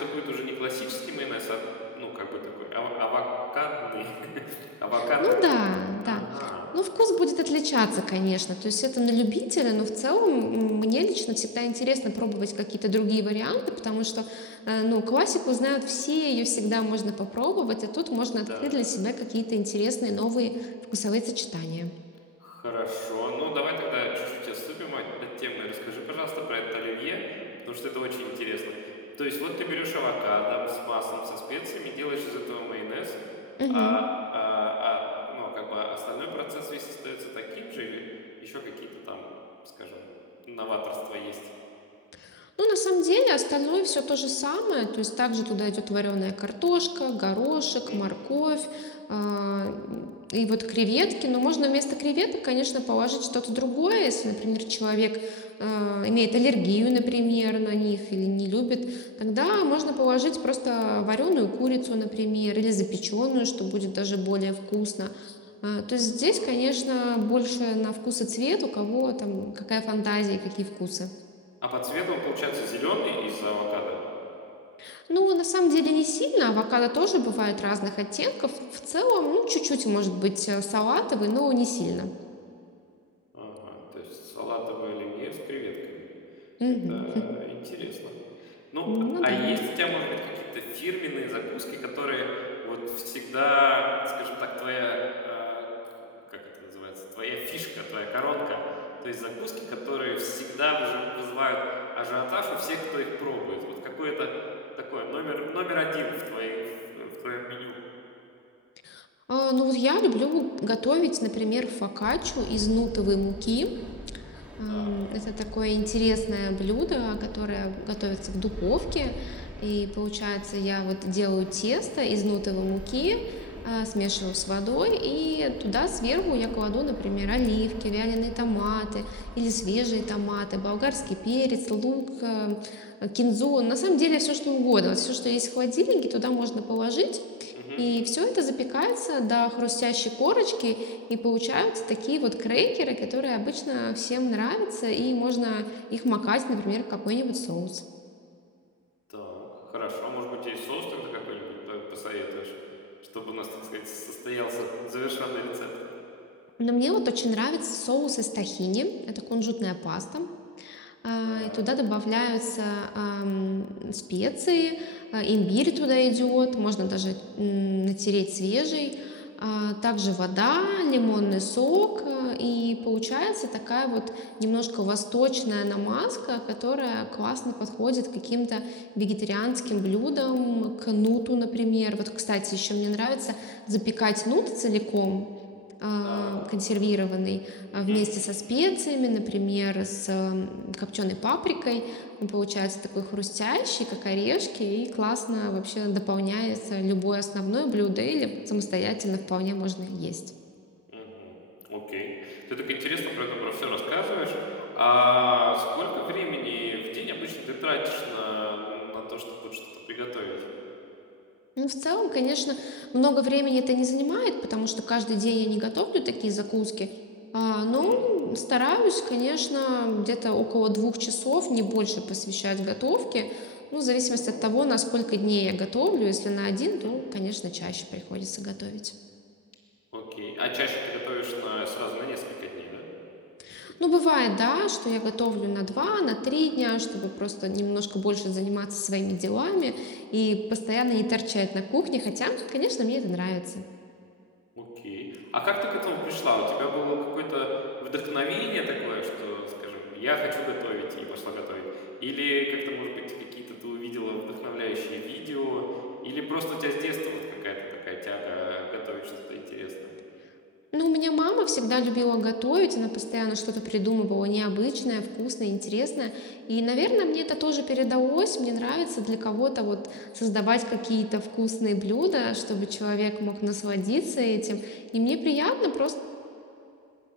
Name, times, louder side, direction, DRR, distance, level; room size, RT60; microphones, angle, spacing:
voice 1, 0.0-1.6 1.9-3.3 3.5-4.2 4.4-5.4 6.0-6.7 18.5-18.7 22.4-27.2 27.7-28.7 29.2-33.1 33.7-38.0 38.4-38.7 39.1-39.2 39.8-40.1 40.5-41.4 47.7-48.0 59.5-59.8 66.3-66.5 71.6-74.0 83.3-86.0 86.9-88.1 88.4-88.9 89.2-92.3 92.6-95.7 96.3-98.6 99.0-101.6 102.0-104.3 104.9-106.6 106.9-107.7 114.7-115.0 123.6-123.7 131.9-132.3 137.5-137.8 149.1-152.5 153.1-155.7 161.2-161.6 172.8-172.9 186.0-186.3 187.7-188.0 200.9-201.3 201.7-209.6 209.9-210.4 217.8-218.0 224.1-224.5 226.8-226.9 229.9-232.9 235.4-235.9 244.6-247.5 247.8-253.0 253.4-255.7 256.0-257.6 257.9-259.9, left 2 dB, 75° left, 0 dB, 3.6 m, -30 dB
voice 2, 5.2-21.9 33.6-34.0 42.2-65.3 65.6-71.1 74.8-82.1 86.6-87.4 88.9-89.6 108.8-109.0 109.3-113.7 114.6-147.8 156.6-158.9 159.3-160.3 160.6-185.3 185.8-200.2 211.6-216.9 217.3-228.9 233.4-243.6 260.7-276.0, left 2 dB, 55° left, 10 dB, 0.9 m, -26 dB
sound 1, 112.0-131.1, equal, 5° right, 2.5 m, -41 dB
25.0 x 22.5 x 7.2 m, 2.6 s
head